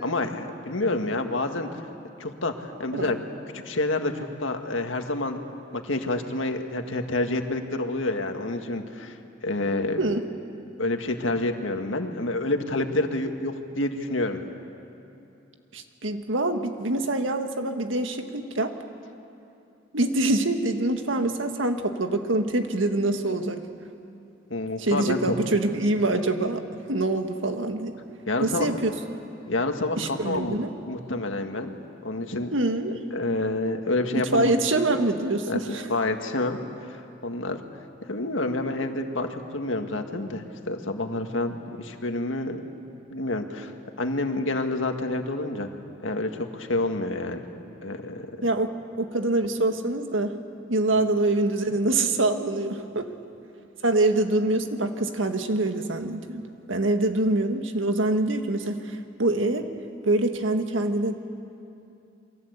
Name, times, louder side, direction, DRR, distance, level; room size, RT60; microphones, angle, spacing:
voice 1, 0.0-1.8 2.2-3.2 3.7-5.4 5.7-9.2 9.4-10.0 10.8-14.4 24.5-25.4 28.3-28.7 29.5-30.6 30.9-31.8 32.0-32.5 33.1-34.5 35.5-36.6 36.9-37.6 38.1-42.6 43.1-43.7 44.0-45.7 46.0-47.4 47.8-48.3, left 2 dB, 85° left, 5 dB, 1.9 m, -28 dB
voice 2, 15.7-18.7 19.9-23.6 24.8-26.6 26.9-27.9 28.4-28.9 30.0-30.7 32.5-33.0 34.1-35.8 48.4-48.7 49.0-50.4 50.7-53.1 53.8-56.4 56.7-59.6 60.0-61.2, right 2 dB, 85° right, 6 dB, 1.7 m, -25 dB
28.5 x 23.0 x 8.2 m, 2.7 s
head